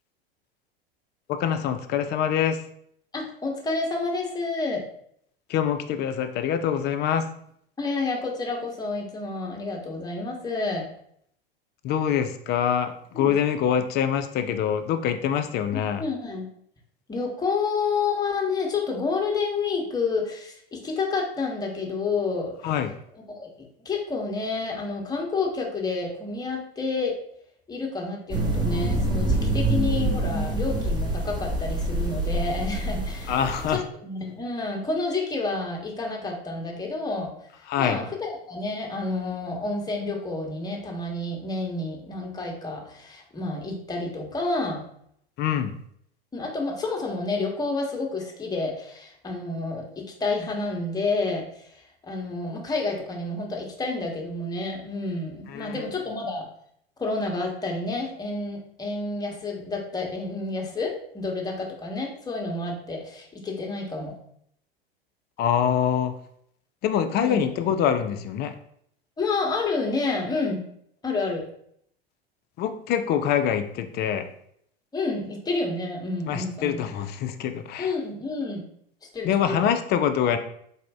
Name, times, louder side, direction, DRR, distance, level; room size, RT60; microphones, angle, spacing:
voice 1, 1.4-2.6 5.5-7.2 11.8-16.0 22.6-22.9 33.3-33.8 37.7-38.0 45.4-45.7 55.5-55.8 65.4-66.1 66.8-68.5 72.6-74.3 76.3-77.9 79.2-80.4, left 9 dB, 35° left, 8 dB, 0.4 m, -25 dB
voice 2, 3.1-4.8 7.8-10.9 15.9-16.5 17.1-22.5 23.4-27.2 27.7-33.4 33.7-37.3 37.8-44.8 46.3-56.5 57.0-64.1 67.2-67.4 69.2-70.6 71.0-71.4 74.9-76.8 77.8-78.6 79.1-79.7, left 3 dB, 15° left, 0 dB, 0.9 m, -29 dB
sound 1, 28.3-33.8, right 1 dB, 15° right, 0.8 m, -26 dB
4.1 x 2.5 x 3.4 m, 0.68 s
hypercardioid pair, 85°, 30 cm